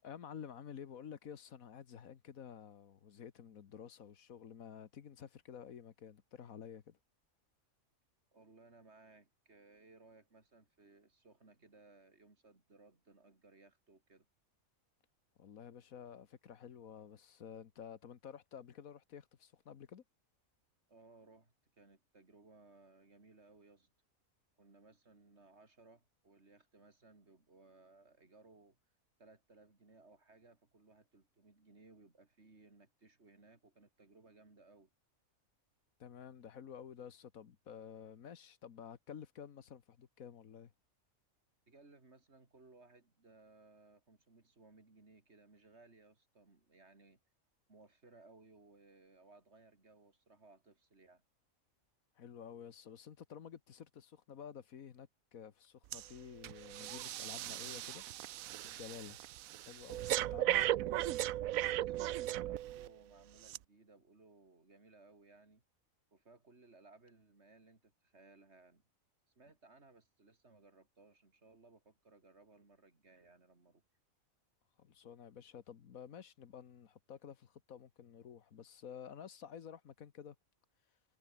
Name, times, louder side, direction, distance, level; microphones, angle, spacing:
voice 1, 0.0-7.0 15.4-20.0 36.0-40.7 52.2-58.0 58.6-59.2 59.6-60.6 74.8-80.3, left 8 dB, 85° left, 1.7 m, -51 dB
voice 2, 8.3-14.3 20.9-23.9 24.6-28.8 29.2-34.9 41.7-47.2 47.7-51.2 61.6-65.6 66.1-68.8 69.4-73.8, right 3 dB, 50° right, 4.0 m, -63 dB
Breathing, 55.9-56.1 56.4-62.9 63.4-63.6, right 14 dB, 85° right, 1.0 m, -37 dB
omnidirectional pair, 1.4 m